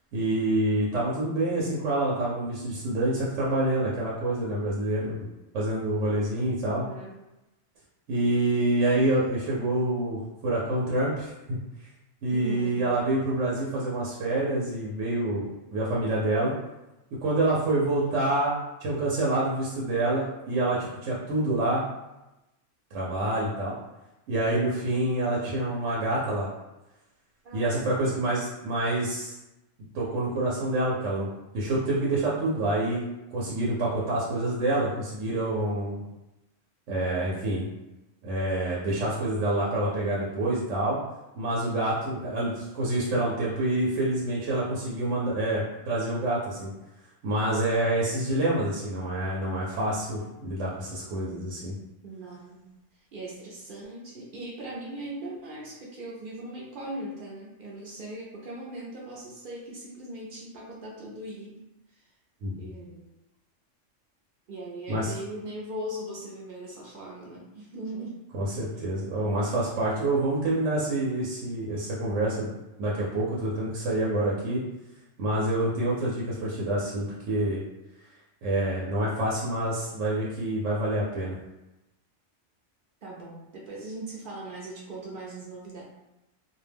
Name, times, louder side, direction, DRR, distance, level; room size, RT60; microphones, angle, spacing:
voice 1, 0.1-5.3 5.5-6.8 8.1-11.9 12.2-16.5 17.2-21.8 22.9-23.7 24.3-26.5 27.5-29.4 29.9-31.3 31.5-33.1 33.3-36.0 36.9-37.7 38.2-41.0 41.3-46.7 47.2-51.7 62.4-62.8 64.9-65.1 68.3-72.5 72.8-74.6 75.2-77.6 78.4-81.4, right 1 dB, 75° right, -6 dB, 0.9 m, -27 dB
voice 2, 6.6-7.1 12.3-12.8 27.4-28.1 52.0-61.6 61.9-62.0 62.6-63.1 64.5-68.2 83.0-85.8, right 1 dB, 55° right, -4 dB, 0.6 m, -39 dB
2.4 x 2.2 x 3.3 m, 0.96 s
omnidirectional pair, 1.3 m